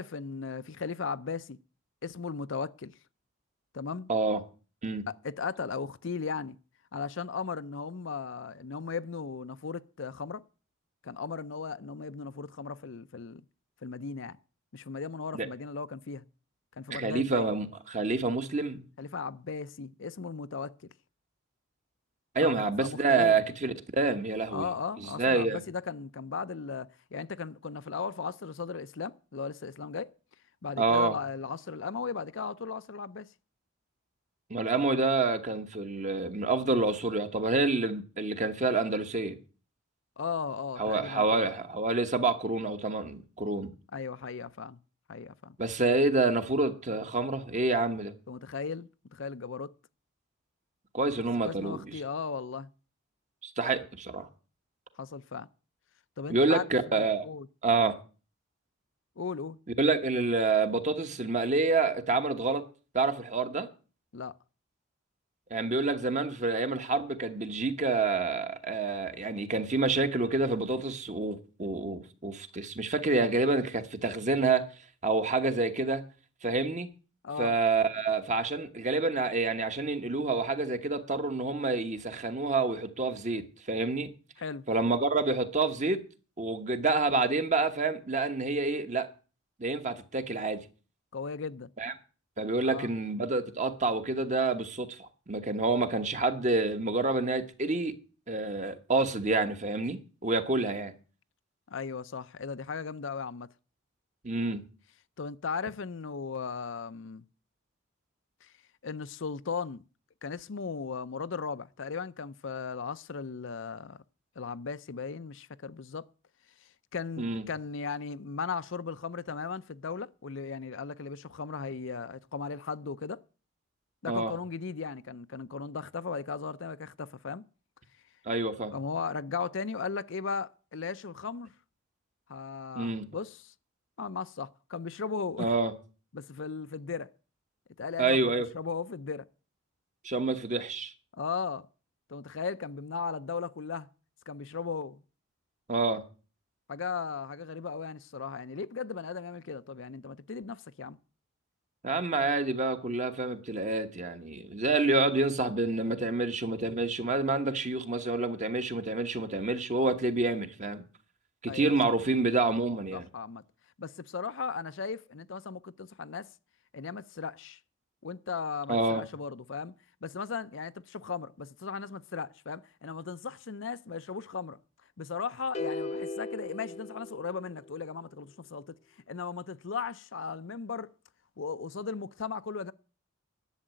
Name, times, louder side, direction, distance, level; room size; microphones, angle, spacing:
voice 1, 0.0-1.6 2.0-2.9 3.7-4.1 5.1-6.6 6.9-10.4 11.0-13.4 13.8-14.4 14.7-16.2 16.8-17.5 19.0-20.8 22.4-23.4 24.5-30.1 30.6-33.3 40.2-41.5 43.9-44.8 45.1-45.6 48.3-49.7 51.4-52.7 55.0-55.5 56.2-57.5 59.2-59.6 64.1-64.3 77.2-77.5 84.4-84.6 91.1-91.7 92.6-92.9 101.7-103.5 105.2-107.2 108.4-108.5 108.8-109.8 110.2-114.0 114.4-116.1 116.9-123.2 124.0-127.4 128.7-131.5 132.3-133.5 134.0-135.5 136.1-137.1 137.8-139.3 141.1-141.7 142.1-143.9 144.3-145.0 146.7-151.0 161.5-161.8 162.9-163.4 163.8-166.3 166.7-167.6 168.0-169.7 170.0-174.6 175.0-178.8 179.1-180.9 181.4-182.7, left 5 dB, 65° left, 0.6 m, -36 dB
voice 2, 4.1-4.4 4.8-5.1 15.3-15.5 16.9-18.8 22.3-24.6 25.2-25.6 30.8-31.2 34.5-39.4 40.8-43.7 45.6-48.1 50.9-51.8 53.4-54.3 56.3-57.2 57.6-58.0 59.8-62.6 62.9-63.7 65.5-74.7 75.0-76.0 76.4-76.9 77.4-84.1 84.7-86.0 86.4-89.1 89.6-90.6 91.8-91.9 92.4-98.0 98.3-101.0 104.2-104.6 117.2-117.4 124.1-124.3 128.3-128.7 132.7-133.1 135.4-135.7 138.0-138.5 140.0-140.9 145.7-146.0 151.8-160.8 161.4-163.1 168.7-169.0, right 3 dB, 35° right, 1.2 m, -28 dB
sound 1, 175.5-177.9, left 2 dB, 35° left, 0.8 m, -37 dB
11.5 x 7.4 x 9.0 m
head